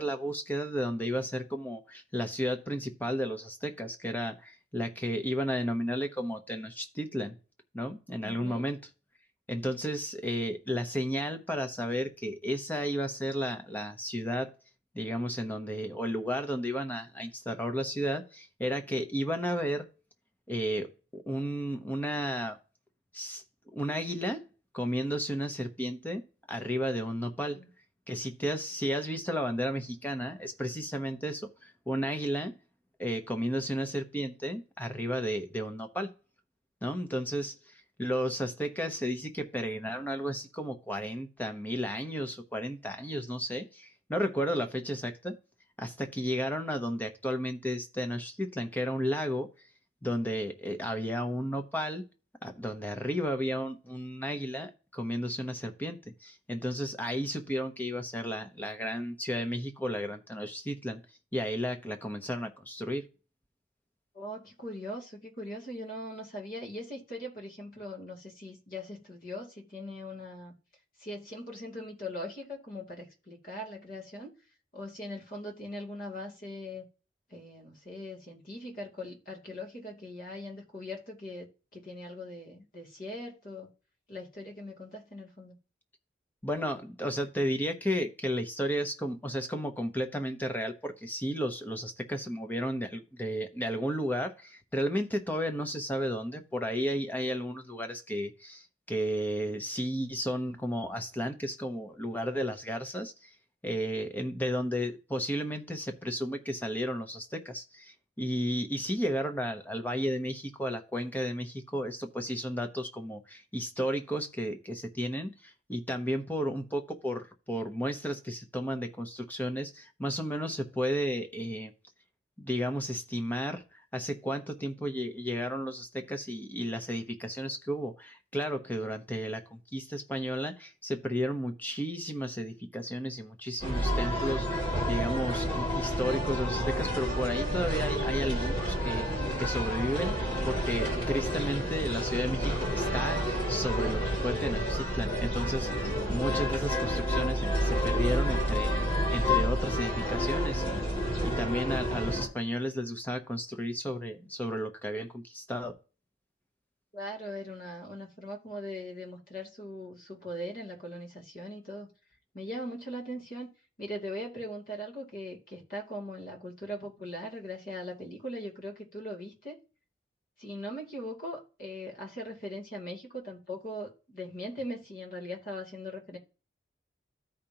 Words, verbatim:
la búsqueda de donde iba a ser como la ciudad principal de los aztecas, que era la que iban a denominarle como Tenochtitlan, ¿no? En algún Ujú. momento. Entonces, eh, la señal para saber que esa iba a ser la, la ciudad, digamos, en donde, o el lugar donde iban a, a instaurar la ciudad, era que iban a ver eh, un, una, un águila comiéndose una serpiente arriba de un nopal. Que si te has, si has visto la bandera mexicana, es precisamente eso, un águila eh, comiéndose una serpiente arriba de, de un nopal. ¿No? Entonces, los aztecas se dice que peregrinaron algo así como cuarenta mil años o cuarenta años, no sé, no recuerdo la fecha exacta, hasta que llegaron a donde actualmente está Tenochtitlan, que era un lago donde eh, había un nopal, a- donde arriba había un, un águila comiéndose una serpiente. Entonces ahí supieron que iba a ser la, la gran Ciudad de México, la gran Tenochtitlan, y ahí la, la comenzaron a construir. Oh, qué curioso, qué curioso, yo no, no sabía. Y esa historia, por ejemplo, no sé si ya se estudió, si tiene una, si es cien por ciento mitológica como para explicar la creación, o si en el fondo tiene alguna base, eh, no sé, científica, arco- arqueológica, que ya hayan descubierto que, que tiene algo de, de cierto, la historia que me contaste en el fondo. Bueno, o sea, te diría que, que la historia es como, o sea, es como completamente real porque sí, los, los aztecas se movieron de, al- de- de algún lugar. Realmente todavía no se sabe dónde. Por ahí hay, hay algunos lugares que, que sí son como Aztlán, que es como lugar de las garzas, eh, en- de donde posiblemente se presume que salieron los aztecas. Y, y sí llegaron al, al Valle de México, a la Cuenca de México. Esto pues sí son datos como históricos que, que se tienen y también por un poco por, por muestras que se toman de construcciones, más o menos se puede, eh, digamos, estimar hace cuánto tiempo lle- llegaron los aztecas y, y las edificaciones que hubo. Claro que durante la conquista española se perdieron muchísimas edificaciones y muchísimos templos, digamos, históricos de los aztecas, pero por ahí todavía hay, hay algunos que, que sobreviven, porque tristemente la Ciudad de México está sobre lo que fue Tenochtitlan. Entonces, muchas de esas construcciones se perdieron entre, entre otras edificaciones. Y, y también a, a los españoles les gustaba construir sobre, sobre lo que habían conquistado. Claro, era una, una forma como de demostrar su, su poder en la colonización y todo. Me llama mucho la atención. Mira, te voy a preguntar algo que, que está como en la cultura popular gracias a la película. Yo creo que tú lo viste. Si no me equivoco, eh, hace referencia a México. Tampoco desmiénteme si en realidad estaba haciendo referencia.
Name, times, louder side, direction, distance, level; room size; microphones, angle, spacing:
voice 1, 0.0-7.3 7.7-8.8 9.5-14.5 14.9-19.9 20.5-22.6 23.1-23.4 23.7-24.4 24.7-26.2 26.5-27.6 28.1-32.6 33.0-36.1 36.8-45.4 45.8-49.5 50.0-52.0 52.4-61.0 61.3-63.1 86.4-103.3 103.6-121.7 122.4-150.8 151.2-155.7, equal, 10° left, 0.9 m, -33 dB
voice 2, 8.2-8.7 27.5-27.7 64.1-70.5 71.0-74.3 74.7-76.8 77.3-81.5 81.7-83.7 84.1-85.6 156.9-161.9 162.3-163.5 163.8-169.6 170.4-176.2, left 1 dB, 50° left, 2.5 m, -40 dB
sound 1, 133.6-152.3, equal, 30° left, 3.0 m, -30 dB
14.0 x 5.1 x 2.9 m
head